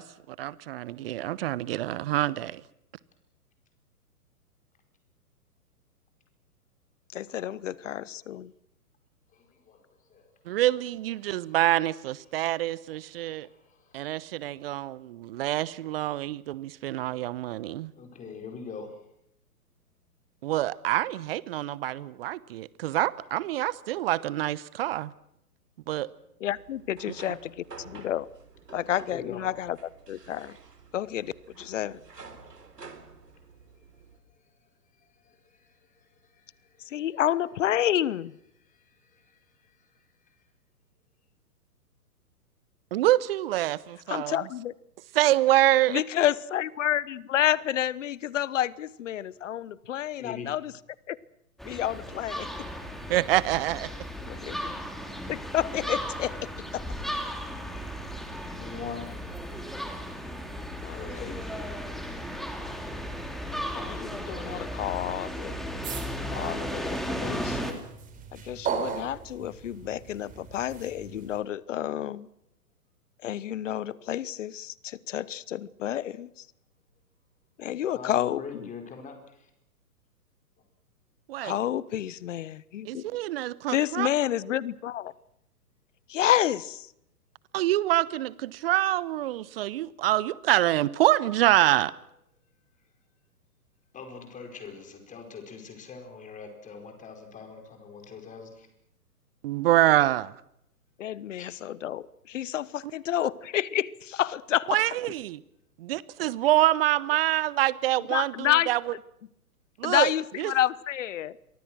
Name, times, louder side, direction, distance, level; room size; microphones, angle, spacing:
voice 1, 0.0-2.6 10.4-13.5 13.9-17.9 20.4-25.1 25.9-26.1 42.9-44.4 45.1-46.0 53.1-53.9 81.3-81.6 82.8-84.1 87.5-91.9 99.4-100.3 104.7-105.4 105.8-108.8 109.8-110.1 110.4-110.5, right 15 dB, 40° right, 1.0 m, -26 dB
voice 2, 7.1-8.5 26.4-28.3 28.7-29.8 30.1-30.6 30.9-32.0 36.9-38.4 44.1-44.7 45.9-50.7 51.1-51.2 51.6-52.5 54.2-54.8 55.3-56.8 60.8-61.0 63.7-65.6 66.3-67.8 68.3-72.3 73.2-76.5 77.6-78.7 81.4-83.1 83.7-85.1 86.1-86.9 101.0-104.8 108.1-108.7 109.8-111.4, left 11 dB, 50° left, 1.2 m, -29 dB
voice 3, 9.3-9.8 10.1-10.3 13.2-14.2 17.9-19.0 21.9-22.1 23.7-23.8 29.1-29.4 34.3-34.4 35.0-37.1 38.7-39.9 50.2-50.5 58.5-59.1 60.9-61.4 77.9-79.5 91.6-91.9 93.9-98.7 101.4-101.6 109.9-110.0, left 5 dB, 15° left, 4.8 m, -44 dB
sound 1, 26.4-34.2, right 4 dB, 85° right, 3.8 m, -50 dB
sound 2, 51.6-67.7, equal, ahead, 2.7 m, -35 dB
sound 3, 65.8-71.4, right 7 dB, 15° right, 3.9 m, -38 dB
29.0 x 24.0 x 6.2 m
figure-of-eight pair, 125°, 47 cm